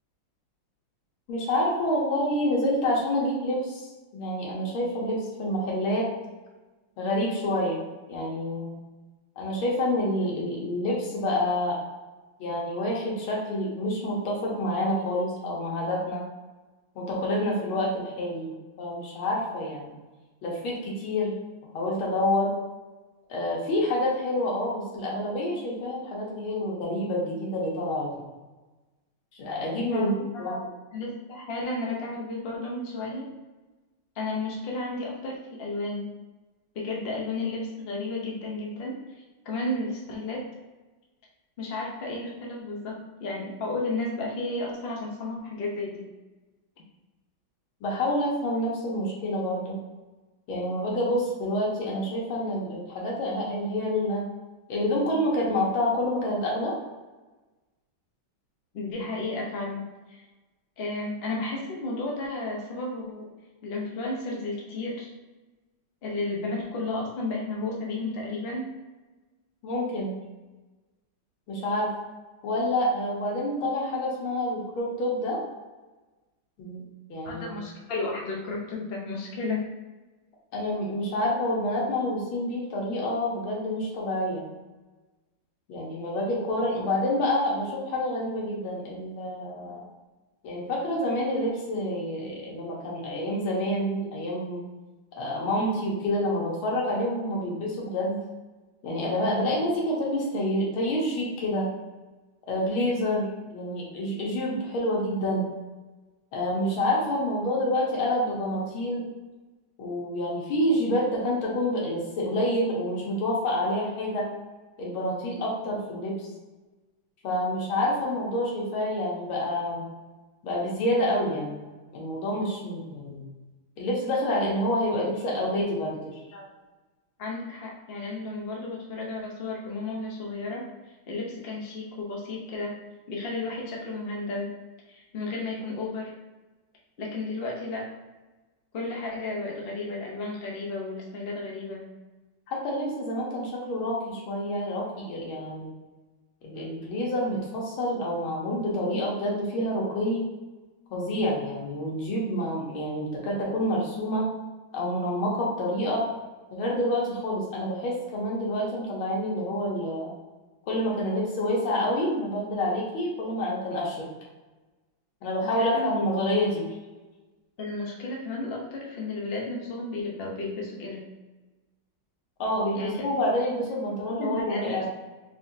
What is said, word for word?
مش عارفة والله، نزلت عشان اجيب لبس. يعني انا شايفة اللبس في المحلات غريب شوية يعني. انا شايفة ان ال- ال- اللبس بقى يعني واخد شكل مش متفق معانا خالص او مع عاداتنا وتقاليدنا في الوقت الحالي. فمش عارفة يعني. لفيت كتير وحاولت ادور. آه، في حاجات حلوة اه بس الأغلبية شايفاها الحاجات اللي هي الغريبة الجديدة اللي طالعة دي. مش اجيب من ده لواحد. لسه حالا راجعة البيت برضو من شوية. أنا المشكلة عندي أكتر في الألوان. بجد ألوان اللبس غريبة جدا جدا. كمان الستايلات، مش عارفة ايه الاختلاف بالظبط، يعني عقول الناس بقى فيها ايه أصلا عشان تصمم حاجات زي دي. بحاول افهم نفس المشكلة برضو. يعني لما باجي ابص دلوقتي انا شايفة ان ال- الحاجات اللي هي ال- الهدوم كل ما كانت مقطعة كل ما كانت اغلى. دي حقيقة فعلا. آم، أنا بحس الموضوع ده سببه الانفلونسرز الكتير، اللي البنات كلها أصلا بقت مهووسة بيهم تقريبا. ممكن. مش عارف. ولا آه، وبعدين طالع حاجة اسمها الكروب توب ده. اه ده يعني مشكلة لوحده، الكروب توب ده مشكلة. انا م- مش عارفة، والبنات مهووسين بيه بطريقة بجد مش طبيعية. يعني ما باجي اقارن وبعدين بقى بشوف حاجة غريبة جدا ال يعني فاكرة زمان اللبس لما كان ايام زمان ايام آه، مامتي وكده لما بتفرج عليهم هما بيلبسوا بجد. يعني انا بلاقي الناس دي كانت بتلبس تاير تاير شيك كده. آه، بليزر يعني ج- جيب حلوة جدا. آه، مش عارفة الموضوع دلوقتي قلب ببناطيل. ويعني في جيبات تكاد تكون ب- بس قليل ومش متوفق عليها حاجة. البناطيل أكتر في اللبس. فمش عارفة الموضوع شايفاه يعني بقى بقى بزيادة قوي يعني. الموضوع مش يعني اللبس داخل على ان هو هيبقى لبس أولادي بعد كده. عندك حق، يعني أنا لما برضو بتفرج على صور لماما وهي صغيرة، اللبس كان شيك وبسيط كده، بيخلي الواحد شكله مهندم من غير ما يكون اوفر. لكن دلوقتي لا، كل حاجة بقت غريبة، الألوان غريبة والستايلات غريبة. حتى اللبس زمان كان شكله راقي شوية راقي يعني. ال- البليزر متفصل او معمول بطريقة بجد فيها رقي فظيع يعني. والجيب ما يعني تكاد تكون مرسومة او منمقة بطريقة غير دلوقتي خالص. انا بحس كمان دلوقتي مطلعين اللي هو ال- كل ما كان اللبس واسع قوي ما بهدل عليكي كل ما كان اشيك. انا بحاول عارفة افهم النظرية دي. المشكلة كمان الأكتر في إن الولاد نفسهم بي- بقوا بيلبسوا كده. اه يعني بيلبسوه وبعدين يلبسوا البنطلون اللي هو البنات الرقيق.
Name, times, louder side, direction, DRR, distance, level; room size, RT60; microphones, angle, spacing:
voice 1, 1.3-3.9 4.1-6.1 7.0-7.8 8.1-8.8 9.4-11.8 12.4-16.2 17.0-19.9 20.4-21.3 21.7-22.5 23.3-28.1 29.3-30.1 30.4-30.6 47.8-49.8 50.5-54.2 54.7-56.7 69.6-70.1 71.5-71.9 72.4-75.4 76.6-76.8 77.1-77.6 80.5-84.4 85.7-89.8 90.4-94.6 95.2-98.2 98.8-101.7 102.5-105.5 106.3-109.1 109.8-114.3 114.8-116.3 117.2-119.9 120.4-123.2 123.8-126.0 142.5-145.7 146.4-150.2 150.9-154.2 154.7-156.0 156.5-160.1 160.7-164.0 165.2-166.6 172.4-174.9, left 1 dB, 85° left, -3 dB, 1.9 m, -28 dB
voice 2, 29.9-30.6 30.9-33.3 34.2-36.1 36.7-39.0 39.4-40.4 41.6-46.1 58.7-60.2 60.8-63.3 63.6-65.1 66.0-68.7 77.2-79.7 126.3-126.4 127.2-132.7 133.1-134.5 134.9-136.1 137.0-137.9 138.7-141.9 165.5-165.9 167.6-171.0 172.7-173.0 173.7-173.8 174.2-174.9, left 2 dB, 65° left, -2 dB, 0.6 m, -33 dB
4.3 x 3.4 x 2.7 m, 1.2 s
omnidirectional pair, 2.2 m